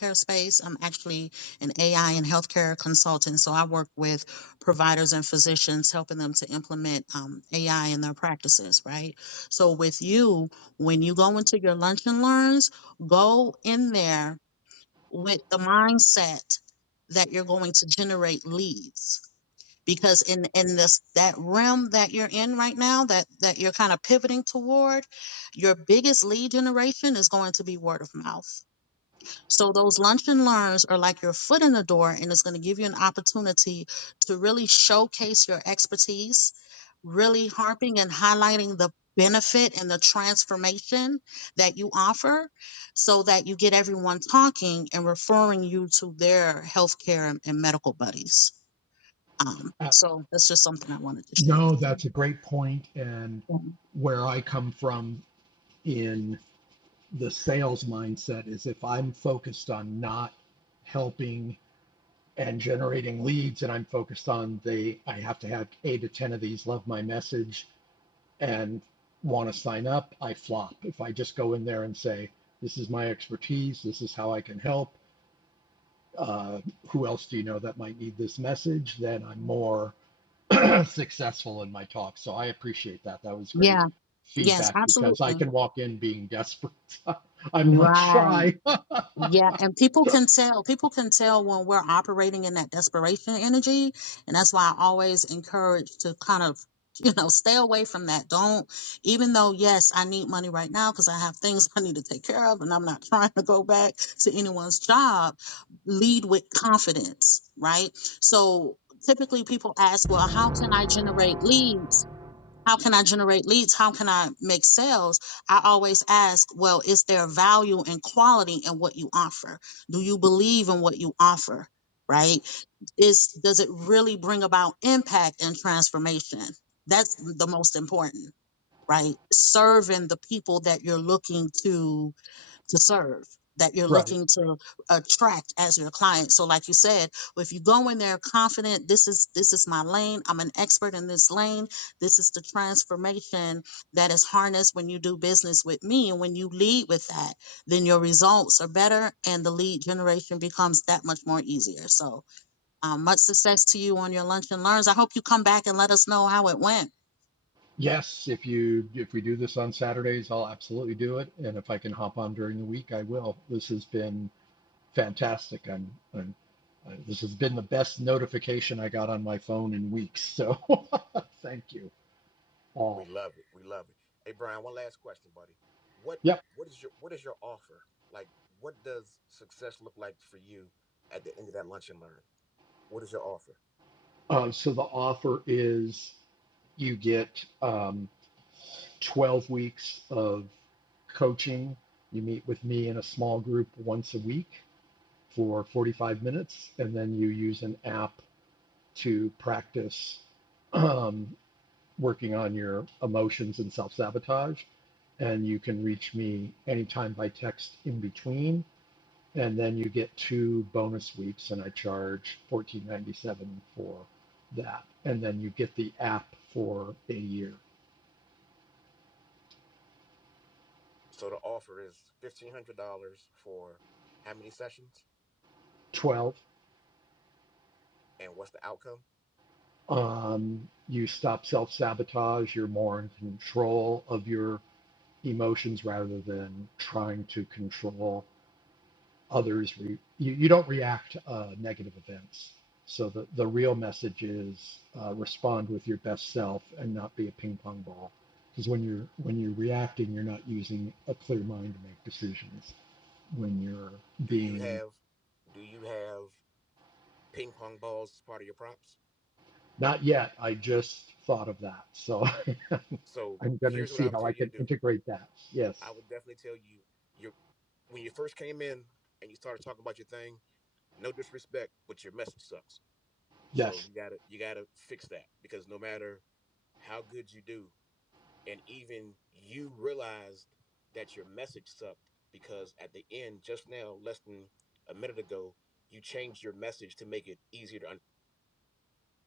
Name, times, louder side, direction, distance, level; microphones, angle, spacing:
voice 1, 0.0-14.4 15.1-16.4 17.1-19.2 19.9-28.6 29.2-38.9 39.2-48.5 49.4-51.4 53.5-53.8 83.5-83.9 84.4-85.4 87.6-88.5 89.2-96.5 97.0-108.7 109.0-112.0 112.7-121.7 122.1-122.6 123.0-126.5 126.9-128.3 128.9-133.2 133.6-152.2 152.8-156.9, left 6 dB, 85° left, 1.1 m, -23 dB
voice 2, 51.4-53.4 53.9-55.2 55.8-56.5 57.1-60.4 60.8-61.6 62.4-67.7 68.4-68.8 69.2-72.3 72.6-74.9 76.1-79.9 80.5-83.8 84.3-89.6 90.0-90.2 110.0-112.7 133.9-134.1 157.8-164.3 164.9-166.3 166.8-171.9 172.8-173.0 176.2-176.4 184.3-186.2 186.8-188.1 188.5-190.6 191.1-191.8 192.1-194.6 195.3-198.1 199.0-200.3 200.7-201.4 202.0-204.7 205.2-208.6 209.3-214.1 214.5-217.6 225.9-226.4 229.9-234.6 235.2-238.2 239.3-242.6 242.9-248.1 248.5-254.8 259.5-263.0 263.4-265.9 273.5-273.9, right 1 dB, 20° right, 1.7 m, -30 dB
voice 3, 172.9-173.9 174.3-175.5 176.0-176.2 176.8-177.8 178.1-180.7 181.1-182.2 182.9-183.4 221.1-223.8 224.2-224.9 228.2-229.0 254.2-254.9 255.5-256.3 257.3-258.9 263.1-263.4 263.7-264.7 265.8-266.8 267.2-267.3 267.9-268.9 269.2-270.4 271.0-272.8 273.6-276.2 276.8-277.7 278.5-280.4 280.9-281.9 282.3-284.5 284.9-285.5 285.9-288.0, equal, ahead, 7.9 m, -44 dB
head